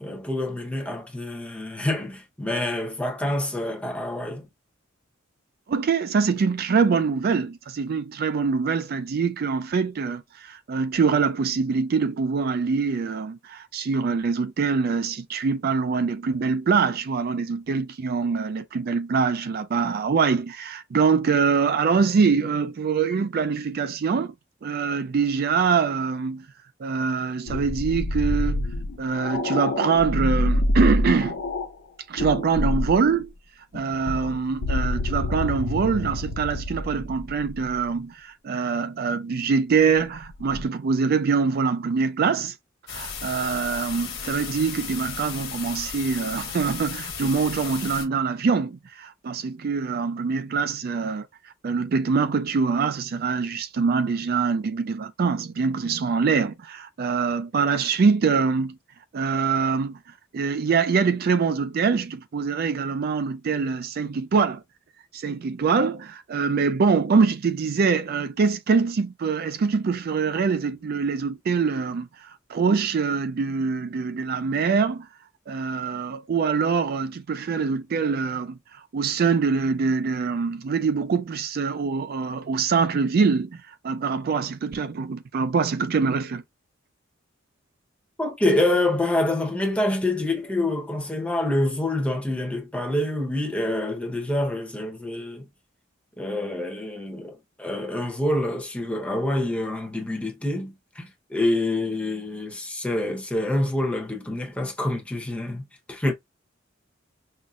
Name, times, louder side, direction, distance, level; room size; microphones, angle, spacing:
voice 1, 0.0-4.5 88.2-95.5 96.2-106.1, left 1 dB, 5° left, 0.8 m, -26 dB
voice 2, 5.7-24.3 24.6-26.5 26.8-28.7 29.0-31.4 32.1-33.3 33.7-42.5 42.9-58.8 59.1-60.0 60.3-64.6 65.1-75.1 75.5-86.4, right 5 dB, 50° right, 0.4 m, -24 dB
sound 1, 27.5-31.7 32.2-33.1 33.7-37.9 40.2-40.7, left 1 dB, 85° left, 0.5 m, -27 dB
sound 2, 42.9-48.0, left 7 dB, 55° left, 1.4 m, -35 dB
5.6 x 2.0 x 2.4 m
head